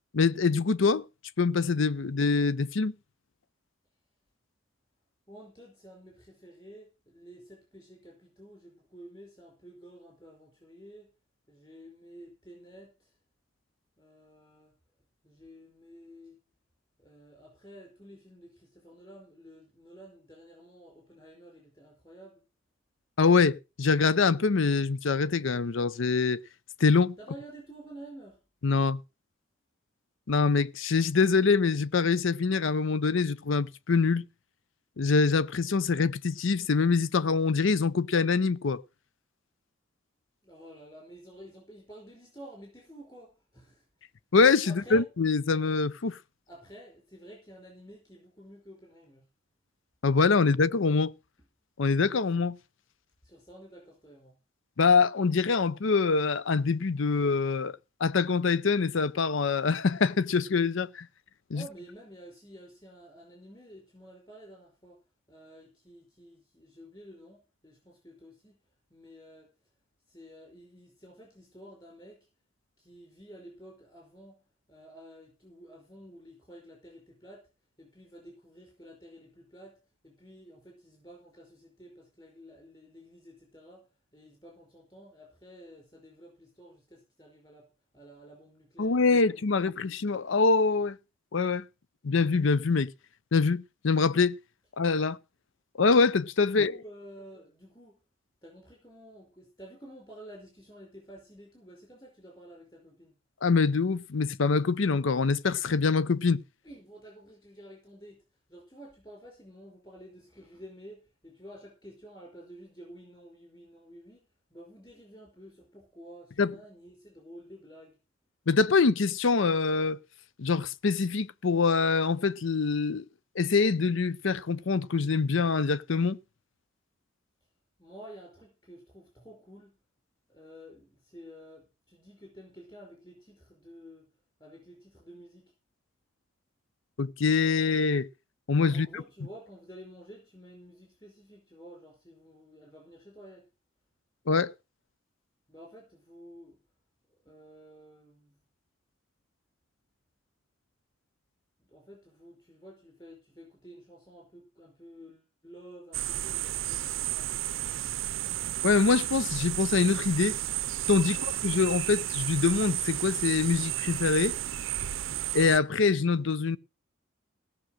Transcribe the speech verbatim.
Mais et du coup, toi, tu peux me passer des, des, des films? Wanted, c'est un de mes préférés. Les sept péchés capitaux, j'ai beaucoup aimé. C'est un peu gore, un peu aventurier. J'ai aimé Tenet. euh, j'ai aimé. euh, après, tous les films de Christopher Nolan, le, Nolan, dernièrement, Oppenheimer, il était incroyable. Ah ouais, j'ai regardé un peu, mais je me suis arrêté quand même. Genre, c'est- c'était long. T'as pas regardé tout Oppenheimer? Non, non, mec, je je suis désolé, mais j'ai pas réussi à finir. À un moment donné, j'ai trouvé un petit peu nul. J'ai j'ai l'impression que c'est répétitif, c'est même les histoires. On dirait ils ont copié un anime, quoi. Oh là là, mais ils, ont, ils, ont, ils parlent de l'histoire, mais t'es fou ou quoi? Ouais, je suis désolé, Après, mais ça me fouf. après c'est vrai qu'il y a un animé qui est beaucoup mieux que Oppenheimer. Ah voilà, on est d'accord au moins. On est d'accord au moins. Sur ça, on est d'accord, toi et moi. Bah, on dirait un peu euh, un début de euh, Attack on Titan et ça part. euh, Tu vois ce que je veux dire? Ouais, Juste- mais même, il y a aussi, il y a aussi un, un animé, et tu m'en avais parlé la dernière fois, euh, qui, qui, qui- j'ai oublié le nom, et je pense que toi aussi, mais euh, c'est euh, il- il- c'est en fait l'histoire d'un mec qui vit à l'époque avant, euh, à- où, avant où il croyait que la Terre était plate, et puis il va découvrir que la Terre elle est plus plate, et puis en fait il se bat contre la société parce que la- la- l'Église, et cetera, et il se bat contre son temps, et après euh, ça développe l'histoire jusqu'à ce qu'il arrive à la, à la, à la bombe Ah nucléaire. ouais, tu m'as réfléchi. moi. Ah ouais, ouais, ouais, ouais. Bien vu, bien vu, mec. Bien vu. Je viens de me rappeler. Ah là là. Ouais, ouais, t'as tout à Du coup, fait. euh, du coup, t'as compris comment, t'as vu comment on parlait, la discussion elle était facile et tout. Bah, c'est comme ça que tu dois parler avec ta copine. Ah, mais de ouf. Mais c'est pas ma copine encore. On espère que ce serait bien ma copine. Oui, bon, t'as compris ce que je veux dire avec ton date. Genre, tu vois, tu parles facilement, vous parlez de ce que vous aimez, et tu vois, à chaque question, à la place de juste dire oui, non, oui, oui, non, oui, oui, bah, vous dérivez un peu sur pourquoi, sur T'as- nani, c'est drôle, des blagues. Mais t'as pas une question euh, genre spécifique pour euh, en fait l- essayer de lui faire comprendre que je l'aime bien indirectement? Moi, il y a un truc que je trouve trop cool. euh, c'est, euh, tu dis que t'aimes quelqu'un avec les titres de, avec les titres de musique. Ok. Bon, moi, je En lui. gros, tu vois, quand vous allez manger, tu mets une musique spécifique, tu vois, genre si vous, elle va venir chez toi. elle- Ouais. Bah en fait, vous, euh, en fait, vous, tu vois, tu lui fais, tu fais écouter une chanson un peu, un peu love, un peu cool, genre tu vois, ça fait un truc. Ouais, moi, je pense, j'ai pensé à une autre idée. Tandis quoi que je, en fait, je lui demande c'est quoi ses musiques préférées. Et après, je note dans une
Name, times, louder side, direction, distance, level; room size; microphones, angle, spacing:
voice 1, 0.1-1.0 1.4-2.9 23.2-26.4 26.8-27.1 28.6-29.0 30.3-34.3 35.0-38.8 44.3-46.2 50.0-51.1 51.8-52.6 54.8-57.7 58.0-61.1 61.5-61.6 88.8-91.0 91.3-91.6 92.0-92.9 93.3-94.4 94.8-95.2 95.8-96.8 103.4-106.4 116.4-116.5 118.5-120.0 120.4-123.0 123.4-126.2 137.0-138.1 138.5-138.9 144.3-144.5 158.6-160.4 160.9-164.4 165.3-166.6, left 4 dB, 70° left, 0.6 m, -24 dB
voice 2, 5.3-11.1 11.5-13.2 14.0-14.7 15.2-16.4 17.0-22.4 27.2-28.4 40.4-44.1 44.6-45.1 46.5-49.3 51.4-51.5 53.2-54.4 61.5-69.5 70.1-72.3 72.8-77.5 77.8-87.7 87.9-89.8 96.4-98.0 98.4-103.1 106.6-118.0 127.8-129.8 130.3-134.1 134.4-135.5 138.7-143.4 145.5-146.6 147.1-148.3 151.6-157.5 161.1-161.3, equal, 20° left, 4.9 m, -51 dB
sound 1, 155.9-165.6, right 13 dB, 75° right, 0.6 m, -32 dB
17.0 x 6.3 x 6.3 m
head